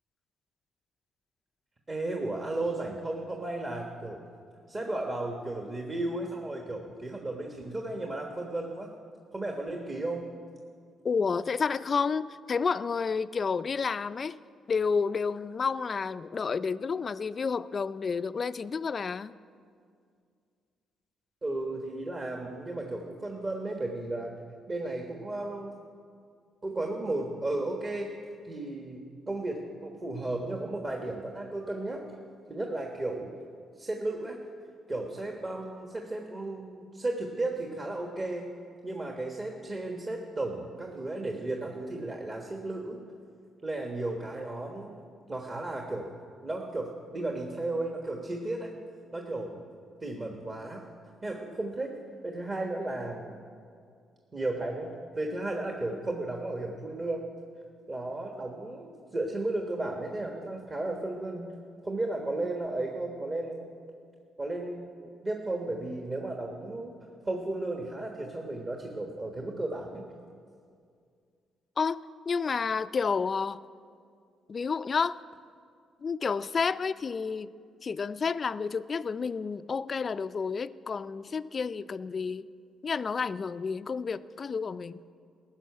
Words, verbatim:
Ê, ủa alo rảnh không? Hôm nay là kiểu sếp gọi vào kiểu review ấy, xong rồi kiểu ký hợp đồng lên chính thức ấy, nhưng mà đang phân vân quá. Không biết là có nên ký không? Ủa tại sao lại không? Thấy mọi người kiểu đi làm ấy đều đều mong là đợi đến cái lúc mà review hợp đồng để được lên chính thức các bà. Ừ thì ý là nhưng mà kiểu cũng phân vân đấy, bởi vì là bên này cũng um, cũng có một ờ ok thì công việc cũng phù hợp, nhưng có một vài điểm vẫn đang cứ cân nhắc. Thứ nhất là kiểu sếp nữ ấy, kiểu sếp um, sếp sếp um, sếp trực tiếp thì khá là ok, nhưng mà cái sếp trên, sếp tổng các thứ ấy để duyệt các thứ thì lại là sếp nữ, nên là nhiều cái nó nó khá là kiểu, nó kiểu đi vào detail ấy, nó kiểu chi tiết ấy, nó kiểu tỉ mẩn quá nên là cũng không thích. Cái thứ hai nữa là nhiều cái về thứ hai nữa là kiểu không được đóng bảo hiểm phụ lương, nó đóng dựa trên mức lương cơ bản ấy, thế là cũng đang khá là phân vân, không biết là có lên là ấy không, có lên có lên tiếp không, bởi vì nếu mà đóng không full lương thì khá là thiệt cho mình, nó chỉ ở, ở cái mức cơ bản ấy. Ơ nhưng mà kiểu ờ, ví dụ nhá, kiểu sếp ấy thì chỉ cần sếp làm việc trực tiếp với mình ok là được rồi ấy, còn sếp kia thì cần gì? Nghĩa là nó ảnh hưởng gì đến công việc các thứ của mình.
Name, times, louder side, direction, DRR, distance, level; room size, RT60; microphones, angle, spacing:
voice 1, 1.9-4.2 4.7-8.9 9.3-10.2 21.4-24.3 24.7-25.8 26.6-28.1 28.4-32.2 32.5-33.3 33.7-34.4 34.9-38.5 38.8-43.0 43.6-45.0 45.3-46.1 46.4-48.7 49.1-49.7 50.0-50.8 51.2-51.9 52.2-53.3 54.3-57.2 57.9-61.5 61.8-63.7 64.4-66.9 67.2-70.1, right 2 dB, 30° right, 1 dB, 1.3 m, -34 dB
voice 2, 11.0-14.4 14.7-19.3 71.8-73.6 74.5-75.2 76.0-77.5 77.8-82.5 82.8-85.0, left 5 dB, 40° left, 14 dB, 0.4 m, -30 dB
14.5 x 6.6 x 9.5 m, 2.2 s
cardioid pair, 90°, 0 cm